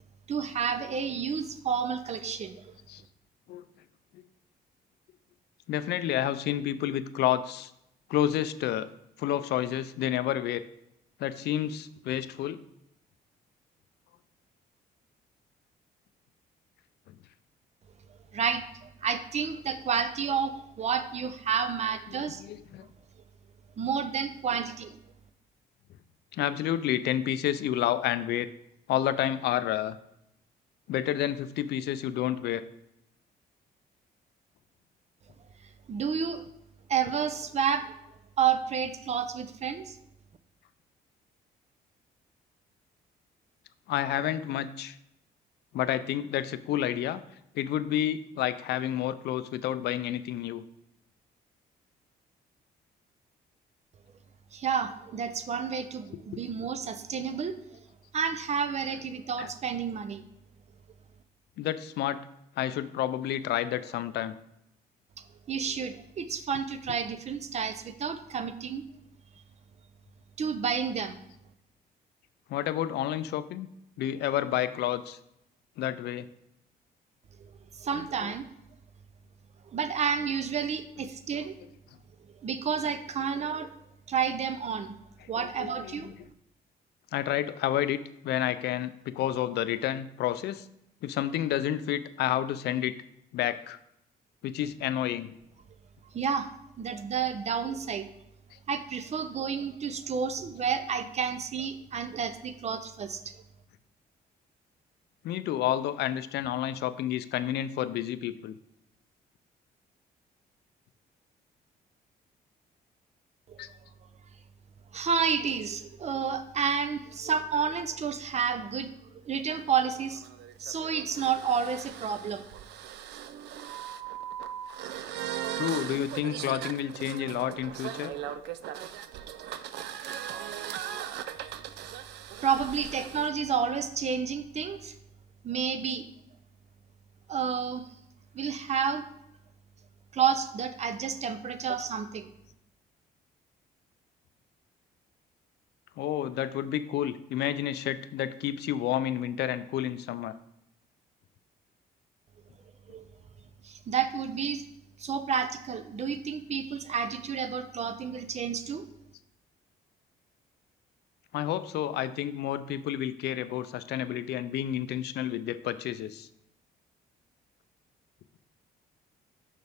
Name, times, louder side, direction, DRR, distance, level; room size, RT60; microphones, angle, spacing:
voice 1, 0.3-2.7 18.3-22.4 23.8-25.0 35.9-36.4 36.9-37.9 38.4-40.0 54.5-57.5 58.1-60.2 65.2-68.8 70.4-71.2 77.8-78.5 79.7-81.6 82.4-83.7 84.1-85.0 85.3-86.1 96.1-96.5 96.8-98.1 98.7-103.4 113.5-113.7 114.9-119.0 119.2-120.2 120.6-122.5 132.4-134.9 135.4-136.1 137.3-137.9 138.3-139.0 140.1-142.3 152.9-153.0 153.6-154.6 155.0-158.9, right 7 dB, 40° right, 11 dB, 0.6 m, -30 dB
voice 2, 5.7-7.7 8.1-8.9 9.2-10.6 11.2-12.6 22.4-22.9 26.3-28.5 28.9-30.0 30.9-32.6 43.9-45.0 45.7-47.2 47.5-50.6 59.4-59.5 61.6-62.2 62.6-64.3 72.5-73.7 74.0-75.2 75.8-76.3 77.9-78.3 81.3-81.5 85.3-86.1 87.1-88.0 88.2-90.6 91.0-93.0 93.3-93.8 94.4-95.3 105.2-108.6 113.6-113.7 125.6-128.1 146.0-150.3 161.3-166.3, left 12 dB, 80° left, 14 dB, 0.4 m, -30 dB
sound 1, 119.6-133.3, right 11 dB, 90° right, 0.4 m, -39 dB
6.5 x 5.8 x 3.5 m, 0.81 s
cardioid pair, 100°, 17 cm